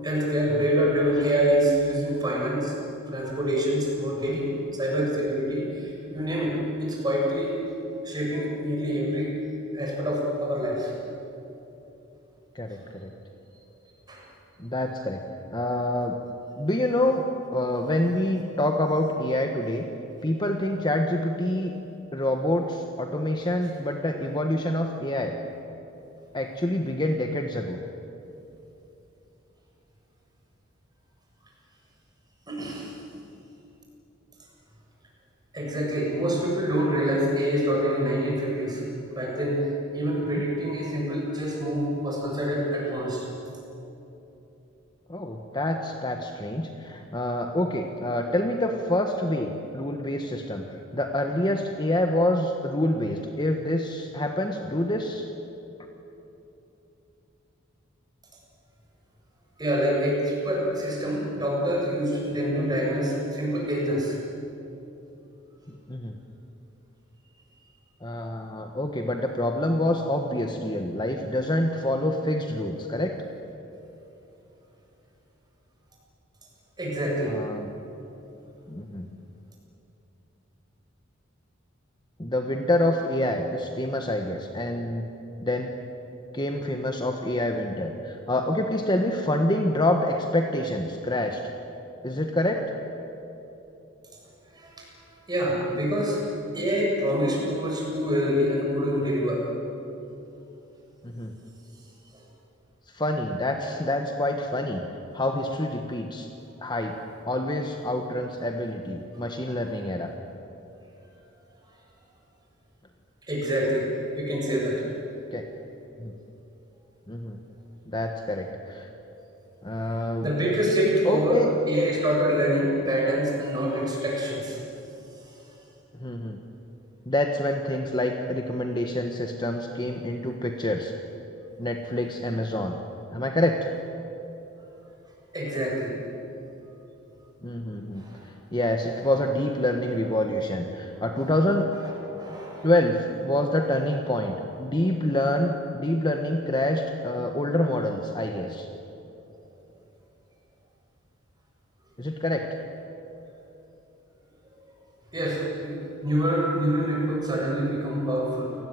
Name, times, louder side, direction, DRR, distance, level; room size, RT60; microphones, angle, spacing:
voice 1, 0.0-2.8 3.1-7.5 8.0-9.4 9.7-10.9 14.1-14.2 32.5-33.0 35.5-38.8 39.1-43.3 59.6-64.2 76.8-77.4 94.5-94.8 95.3-96.2 96.5-99.4 113.3-113.9 114.2-114.9 120.2-124.6 135.3-135.9 138.0-138.2 142.2-142.7 155.1-155.7 156.0-158.5, equal, 20° right, -2 dB, 7.4 m, -26 dB
voice 2, 12.5-13.1 14.6-15.2 15.5-16.2 16.6-17.2 17.5-19.8 20.2-21.7 22.1-25.4 26.3-27.8 40.3-40.4 45.1-55.3 65.7-66.1 68.0-73.2 77.3-77.7 78.7-79.1 82.2-85.1 85.4-85.7 86.3-91.4 92.0-92.6 101.0-101.3 102.9-104.9 105.1-106.3 106.6-107.0 107.3-110.1 115.3-115.5 116.0-116.1 117.1-117.4 117.9-118.9 119.6-120.3 121.0-121.5 126.0-126.4 127.1-130.9 131.6-132.8 133.1-133.7 137.4-141.7 142.6-148.7 152.0-152.5, left 1 dB, 20° left, 4 dB, 1.4 m, -27 dB
29.0 x 19.5 x 9.3 m, 3.0 s
head